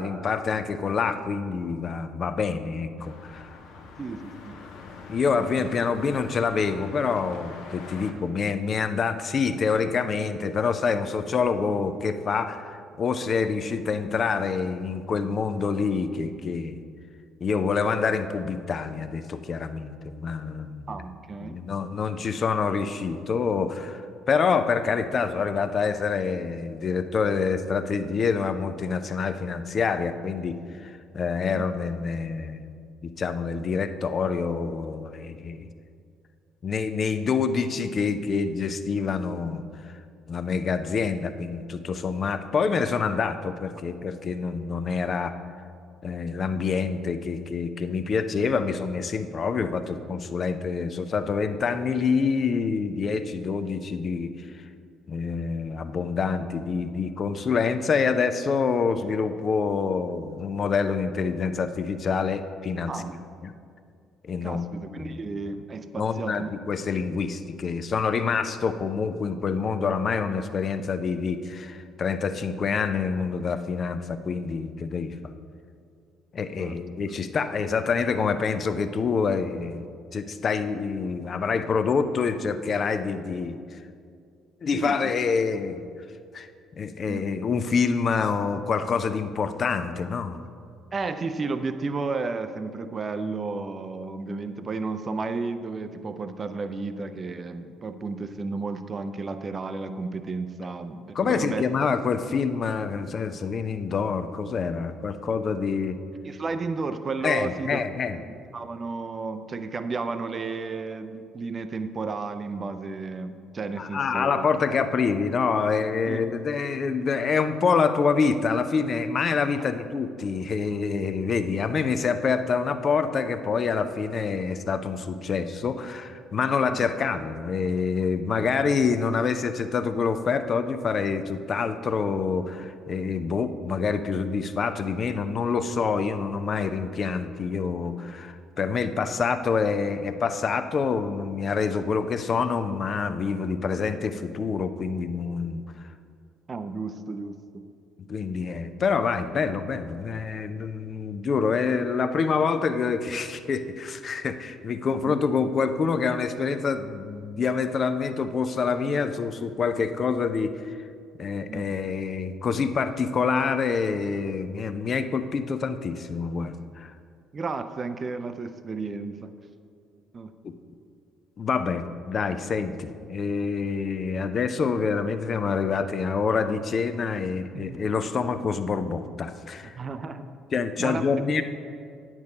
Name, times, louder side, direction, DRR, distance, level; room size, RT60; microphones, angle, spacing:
voice 1, 0.0-3.6 5.1-16.8 17.4-21.0 21.4-32.7 33.0-35.7 36.6-39.9 40.3-45.4 46.0-54.3 55.1-63.0 63.4-63.5 64.2-64.6 65.0-65.2 65.9-75.3 76.3-79.9 80.1-83.8 84.6-85.9 86.3-86.5 86.8-90.4 101.1-106.0 107.2-108.2 113.8-145.6 148.1-160.8 161.2-166.9 170.4-170.5 171.4-179.8 180.5-181.4, left 5 dB, 45° left, 10 dB, 0.5 m, -26 dB
sound 1, 3.0-8.1, left 4 dB, 65° left, 0.9 m, -44 dB
voice 2, 4.0-4.6 5.3-5.7 20.9-21.6 31.5-31.7 40.6-40.8 62.9-63.2 64.4-66.5 76.6-76.8 84.7-85.1 87.1-87.3 90.9-101.7 106.2-107.8 108.1-114.5 116.1-116.2 119.5-119.7 126.7-126.9 146.5-147.6 155.0-155.2 161.5-161.7 167.3-169.4 170.1-170.3 177.5-178.0 179.7-180.2 180.8-181.1, right 4 dB, 35° right, 10 dB, 0.6 m, -33 dB
9.4 x 6.1 x 5.3 m, 2.2 s
figure-of-eight pair, 50°, 0 cm